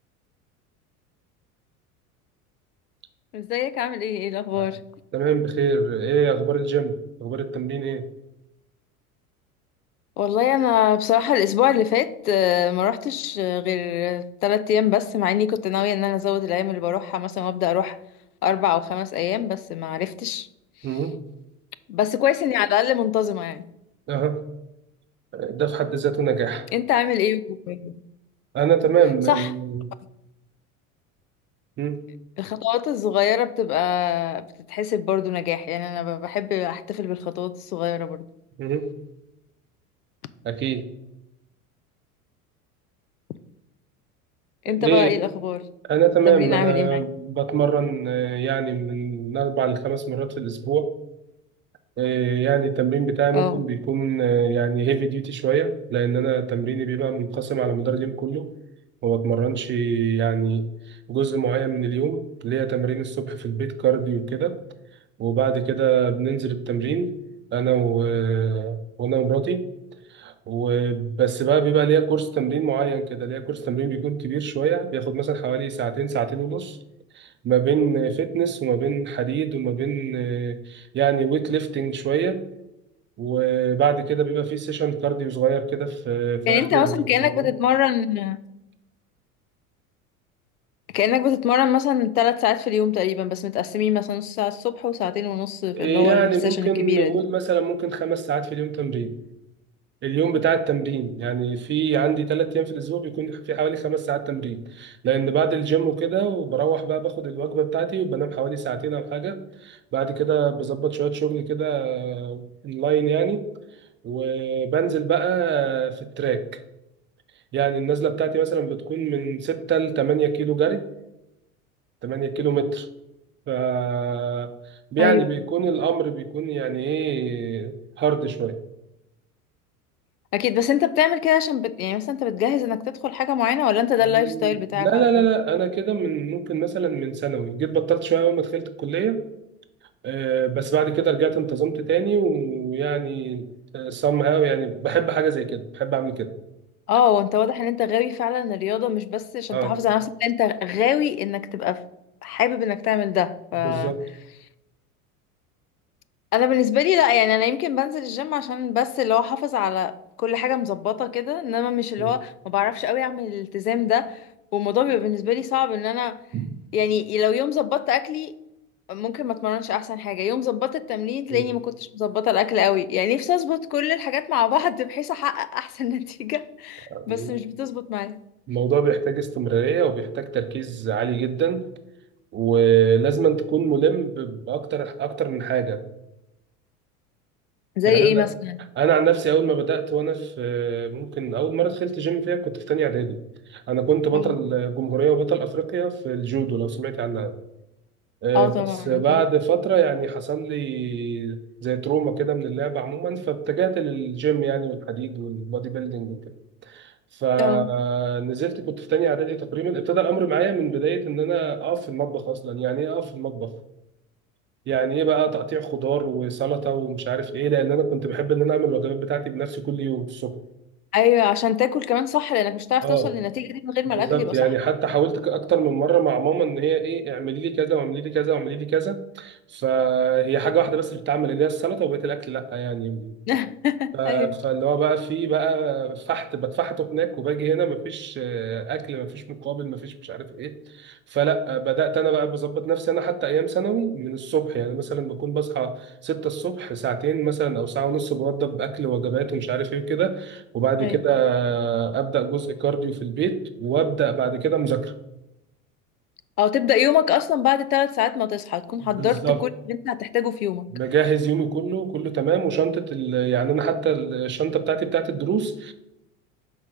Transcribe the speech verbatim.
ازيك؟ عامل ايه؟ ايه الاخبار؟ تمام بخير. ايه اخبار الجيم؟ اخبار التمرين ايه؟ والله انا بصراحه الاسبوع اللي فات آه، ما روحتش آه، غير ثلاث ايام بس، مع اني كنت ناويه ان انا ازود الايام اللي بروحها مثلا وابدا اروح اربع او خمس ايام، بس ما عرفتش. مم. بس كويس اني على الاقل منتظمه يعني. اها. ده في حد ذاته نجاح. انت عامل ايه؟ انا تمام صح. ال... مم. الخطوات الصغيره بتبقى بتتحسب برضو نجاح، يعني انا ب- بحب احتفل بالخطوات الصغيره برضو. مم. اكيد. انت بقى ايه ليه؟ الاخبار؟ انا تمام. التمرين عامل ايه انا معاك؟ بتمرن آه، يعني من اربع لخمس مرات في الاسبوع. آه، يعني التمرين بتاعي ممكن اه. بيكون آه، يعني هيفي ديوتي شويه، لان انا تمريني بيبقى منقسم على مدار اليوم كله. ما بتمرنش يعني جزء معين من اليوم. ليا تمرين الصبح في البيت كارديو كده، وبعد كده بننزل التمرين انا و... وانا ومراتي. وبس بقى بيبقى ليا كورس تمرين معين كده، ليا كورس تمرين بيكون كبير شويه، بياخد مثلا حوالي ساعتين ساعتين ونص، ما بين فتنس وما بين حديد وما بين آه، يعني ويت ليفتنج شويه. وبعد كده بيبقى في سيشن كارديو صغير كده في في يعني انت اخر مثلا كأنك التمرين. بتتمرن كأنك بتتمرن مثلا ثلاث ساعات في اليوم تقريبا، بس متقسمين مثلا نص ساعة الصبح وساعتين ونص في اللي هو يعني السيشن ممكن الكبيرة دي. نقول مثلا ممكن خمس ساعات في اليوم تمرين. اليوم بتاع التمرين يعني في عندي ثلاث ايام في الاسبوع بيكون في حوالي خمس ساعات تمرين، لان بعد الجيم وكده وبروح بقى باخد الوجبه بتاعتي وبنام حوالي ساعتين او حاجه. بعد كده بظبط شويه شغل كده آه، اونلاين يعني. وبنزل بقى في التراك. يعني النزله بتاعتي مثلا بتكون من ستة ل ثمانية كيلو جري، ثمانية كيلو متر. ف يعني ايوه، بيكون الامر بيكون يعني ايه هارد شويه. اكيد. بس انت بتعمل كده عشان بت... يعني مثلا انت بتجهز انك تدخل حاجة معينة، ولا انت ده اللايف ستايل لا بتاعك على لا لا طول؟ لا، انا كده من ممكن مثلا من ثانوي جيت بطلت شويه اول ما دخلت الكليه. آه، بس بعد كده رجعت انتظمت تاني، ويعني سام هاو يعني بحب حاجه زي كده، بحب اعمل كده. اه، وانت واضح ان انت غاوي فعلا الرياضة، مش بس عشان تحافظ اه على نفسك، لا، انت غاوي انك تبقى حابب انك تعمل ده. ف بالظبط. انا بالنسبة لي لا، يعني انا يمكن بنزل الجيم عشان بس اللي هو احافظ على كل حاجة مظبطة كده، انما مش اللي هو ما بعرفش قوي اعمل الالتزام ده. والموضوع بيبقى بالنسبة لي صعب ان انا، يعني لو يوم ظبطت اكلي ممكن ما اتمرنش احسن حاجه، يوم ظبطت التمرين تلاقيني ما كنتش مظبطه الاكل قوي، يعني نفسي اظبط كل الحاجات مع بعض بحيث احقق احسن نتيجه، بس مش بتظبط معايا. الموضوع بيحتاج استمراريه وبيحتاج تركيز عالي جدا، ولازم تكون ملم باكتر اكتر من حاجه. زي يعني ايه انا مثلا؟ انا عن نفسي اول ما بدات وانا في ممكن اول مره دخلت جيم فيها كنت في تانية اعدادي. انا كنت بطل اه. جمهوريه وبطل افريقيا في الجودو، لو سمعت عنها. آه، اه بس طبعا بعد اكيد. فتره يعني حصل لي زي تروما كده من اللعب عموما، فاتجهت للجيم يعني والحديد والبودي بيلدينج وكده. اه. فنزلت كنت في تانية اعدادي تقريبا، ابتدى الامر معايا من بدايه ان انا اقف في المطبخ اصلا. يعني ايه اقف في المطبخ؟ يعني ايه بقى تقطيع خضار وسلطه ومش عارف ايه، لان انا كنت بحب ان انا اعمل الوجبات بتاعتي بنفسي كل يوم الصبح. ايوه، عشان تاكل كمان صح، لانك مش هتعرف توصل اه للنتيجه دي من غير ما الاكل بالظبط. يبقى يعني صح. حتى حاولت ك- اكتر من مره مع ماما ان هي ايه اعملي لي كذا واعملي لي كذا واعملي لي كذا. فهي حاجه واحده بس اللي بتتعمل اللي هي السلطه، وبقيه الاكل لا يعني. ف- ايوه. فاللي هو بقى في بقى فحت بتفحته هناك وباجي هنا مفيش آه، اكل، مفيش مقابل، مفيش مش عارف ايه. فلا آه، بدات انا بقى بظبط نفسي انا حتى ايام ثانوي من الصبح. يعني مثلا بكون بصحى ستة الصبح، ساعتين مثلا او ساعه ونص بوضب باكل وجبات ومش عارف ايه وكده. وبعد كده ايوه. آه، ابدا جزء كارديو في البيت، وابدا بعد كده مذاكره. او تبدا يومك اصلا بعد ثلاث ساعات ما تصحى تكون حضرت كل بالظبط. اللي انت هتحتاجه في يومك. بجهز يومي كله كله تمام، وشنطه ال... يعني انا حتى الشنطه بتاعتي بتاعت الدروس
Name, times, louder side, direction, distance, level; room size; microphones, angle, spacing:
voice 1, 3.3-4.8 10.2-18.0 18.4-20.5 21.9-23.6 26.7-28.0 29.3-29.5 32.4-38.2 44.7-45.6 46.3-47.0 53.3-53.6 86.5-88.4 90.9-97.2 125.0-125.3 130.3-135.1 146.9-151.8 152.2-153.9 156.3-164.2 164.5-166.2 166.7-168.3 168.9-178.2 187.8-188.6 194.1-194.4 198.3-199.2 207.4-207.7 220.9-224.4 233.3-234.3 250.8-251.0 256.4-260.7, left 11 dB, 85° left, 0.5 m, -23 dB
voice 2, 5.1-8.0 20.8-21.2 24.1-24.4 25.3-26.6 28.5-29.9 31.8-32.0 38.6-38.9 40.4-40.8 44.7-45.3 45.9-50.9 52.0-58.5 59.0-60.7 61.1-64.6 65.2-67.1 67.5-69.7 70.1-76.8 77.2-82.4 83.2-87.5 95.7-99.1 100.0-109.4 109.6-113.5 114.0-116.4 117.5-120.9 122.0-122.9 123.5-124.5 124.9-128.6 134.1-139.2 140.0-143.5 143.7-146.3 149.5-149.7 153.6-154.0 162.0-162.1 166.3-166.5 171.3-171.4 176.9-177.3 178.5-181.6 182.3-185.8 187.9-188.3 188.8-193.2 193.5-197.3 198.2-198.5 198.9-206.2 206.7-206.9 207.2-213.5 214.7-220.3 222.8-223.1 224.0-233.1 233.9-254.9 258.8-259.4 260.7-265.7, right 8 dB, 25° right, 0.6 m, -24 dB
6.1 x 3.8 x 6.0 m
hypercardioid pair, 80°, 44 cm